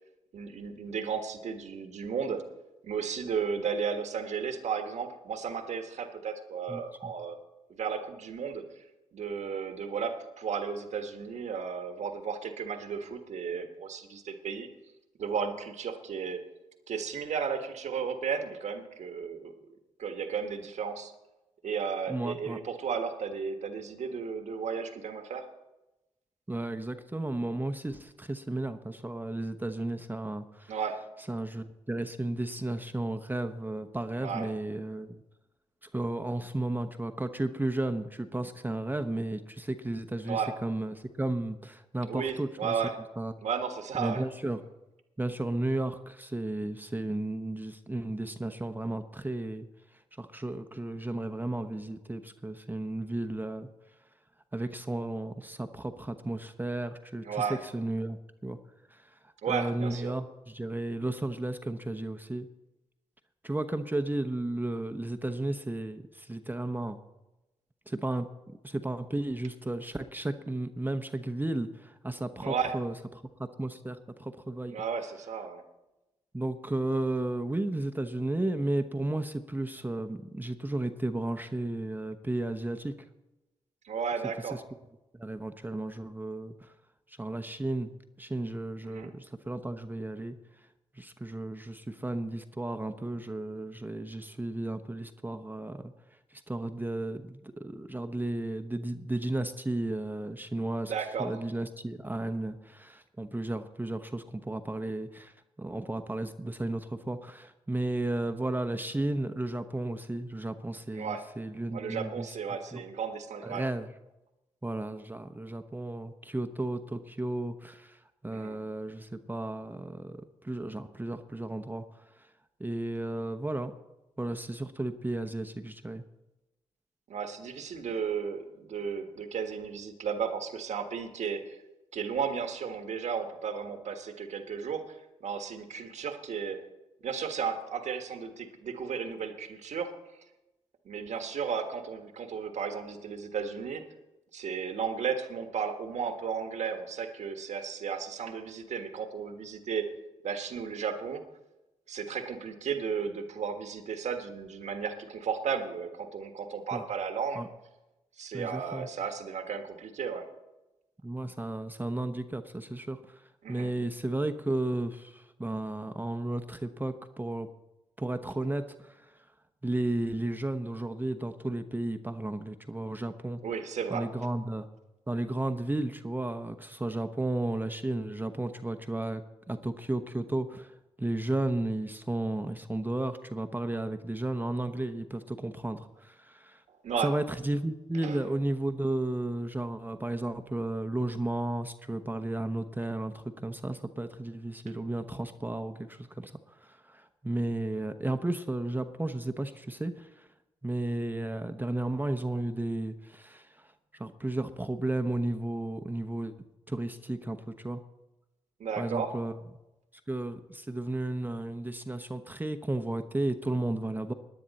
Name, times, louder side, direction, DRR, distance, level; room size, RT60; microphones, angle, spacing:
voice 1, 0.3-2.4 2.8-7.4 7.7-8.8 9.1-14.7 15.2-16.4 16.9-19.5 20.0-21.1 21.6-25.5 30.7-31.0 34.2-34.5 40.2-40.5 42.1-42.9 43.4-44.2 57.2-57.6 59.4-60.1 72.4-72.8 74.7-75.6 83.8-84.6 88.8-89.1 100.9-101.3 110.9-111.2 111.7-113.6 118.3-118.6 127.1-131.6 131.9-136.6 137.0-139.9 140.8-143.8 144.3-149.9 150.2-151.2 151.9-157.5 158.2-160.2 163.4-163.7 173.4-174.1 186.8-187.1 188.0-188.2 208.6-209.1, right 6 dB, 65° right, 7 dB, 1.5 m, -34 dB
voice 2, 6.7-7.1 22.1-22.6 26.5-30.7 31.3-35.2 35.9-42.8 43.2-43.3 44.0-44.6 45.2-53.7 54.5-58.6 58.9-62.5 63.4-67.0 67.9-72.9 73.4-74.8 76.3-82.9 84.4-84.6 85.1-86.7 87.1-87.9 88.2-90.7 90.9-95.9 96.3-100.9 101.2-112.4 112.7-112.8 113.4-113.9 114.6-122.3 122.6-123.7 124.2-126.0 156.7-156.8 157.4-157.5 158.3-158.9 161.0-167.5 168.0-169.3 169.6-173.4 173.9-174.7 175.1-186.6 187.0-200.3 200.6-206.3 206.7-207.8 208.8-209.3 210.1-214.1, right 2 dB, 15° right, 8 dB, 1.0 m, -34 dB
18.5 x 9.9 x 4.2 m, 1.0 s
hypercardioid pair, 40°, 13 cm